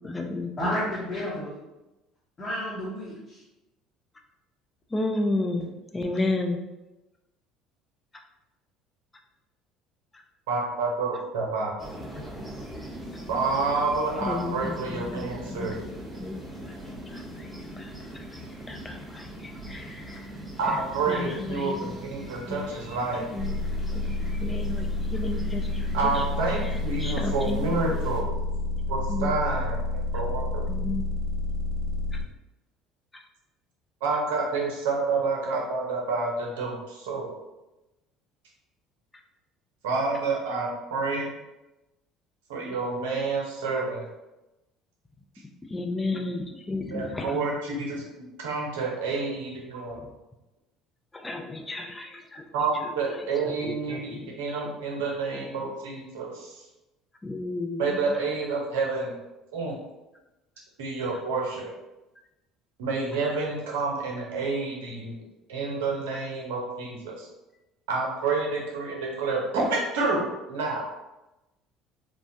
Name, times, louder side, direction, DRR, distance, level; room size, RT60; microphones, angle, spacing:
voice 1, 0.0-0.5 4.9-5.7 5.9-6.6 14.2-15.2 15.5-15.7 16.2-16.4 17.1-17.2 17.8-17.9 18.7-20.3 20.7-20.8 21.1-21.9 22.5-22.6 23.2-23.5 24.4-26.1 26.6-26.7 27.0-27.7 28.0-28.1 29.1-29.3 30.7-31.1 33.1-33.2 45.7-47.4 51.1-52.4 53.4-54.3 57.2-57.9, left 2 dB, 20° left, 4 dB, 0.4 m, -32 dB
voice 2, 0.6-1.6 2.4-3.4, left 1 dB, 35° left, -8 dB, 1.0 m, -31 dB
voice 3, 10.5-11.7 13.3-15.8 20.6-23.3 25.9-28.3 28.9-29.8 30.1-30.7 34.0-37.3 39.8-41.3 42.5-44.1 46.9-50.0 52.5-56.6 57.8-59.2 59.5-59.8 60.8-61.7 62.8-65.1 65.5-67.3 67.9-70.8, right 3 dB, 80° right, -1 dB, 0.7 m, -29 dB
sound 1, 11.8-28.2, equal, 5° right, 1.0 m, -41 dB
sound 2, 23.4-32.2, left 2 dB, 35° right, 0.9 m, -29 dB
3.1 x 2.1 x 2.6 m, 0.98 s
hypercardioid pair, 70°, 0 cm